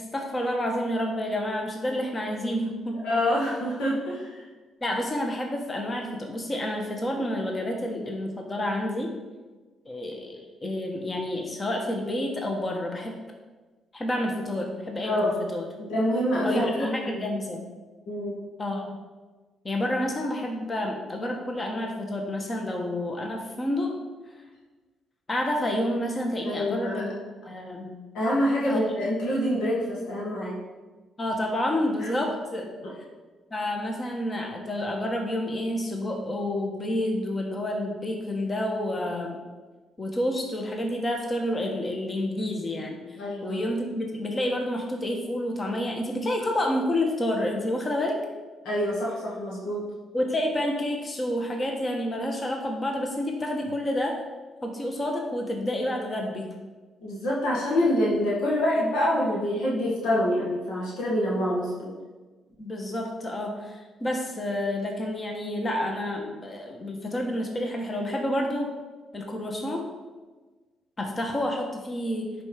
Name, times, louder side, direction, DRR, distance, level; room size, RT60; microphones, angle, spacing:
voice 1, 0.0-3.0 4.8-9.2 9.8-13.1 13.9-15.7 16.4-17.6 18.6-18.9 19.6-24.0 25.3-27.1 27.4-28.0 28.7-28.8 31.2-32.7 33.5-39.4 40.0-43.0 43.4-48.2 50.1-54.2 54.6-56.5 62.6-68.7 69.1-69.9 71.0-72.3, left 1 dB, 25° left, 2 dB, 1.4 m, -29 dB
voice 2, 3.0-4.5 15.0-15.4 15.8-17.3 18.1-18.4 26.5-27.1 28.1-30.6 32.0-32.1 32.8-32.9 43.2-43.6 48.6-49.8 57.0-61.9, left 1 dB, 85° left, -5 dB, 2.0 m, -26 dB
10.5 x 4.5 x 5.1 m, 1.3 s
cardioid pair, 90°, 0 cm